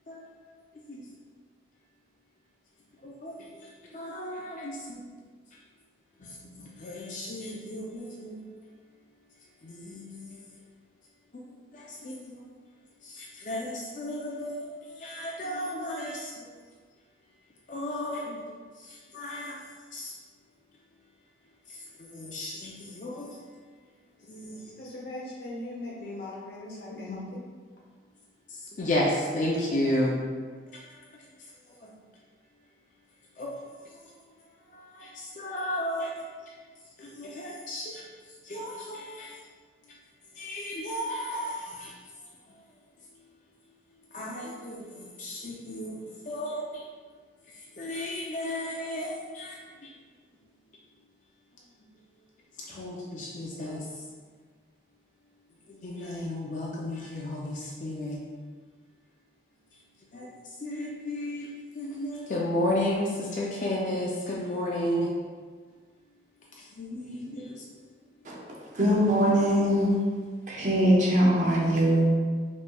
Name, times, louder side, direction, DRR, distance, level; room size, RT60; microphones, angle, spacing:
voice 1, 3.0-3.3 3.9-5.0 6.2-8.4 9.6-10.4 11.3-11.4 11.7-12.2 13.0-14.6 15.0-16.3 17.7-18.4 19.1-19.5 19.9-20.1 22.1-23.3 24.3-24.6 26.9-27.2 28.8-30.2 31.8-31.9 33.4-33.5 34.7-36.1 37.0-38.0 38.4-39.3 40.4-41.9 44.1-44.8 45.2-46.8 47.8-49.6 49.8-49.9 52.7-53.8 55.8-58.2 60.1-60.3 60.6-61.5 61.8-65.1 66.8-67.6, left 1 dB, 45° left, -4 dB, 0.4 m, -33 dB
voice 2, 24.8-27.4, left 1 dB, 60° left, -5 dB, 1.1 m, -39 dB
voice 3, 68.6-70.0 70.5-72.1, equal, 45° right, -4 dB, 0.8 m, -22 dB
5.1 x 3.1 x 2.2 m, 1.5 s
head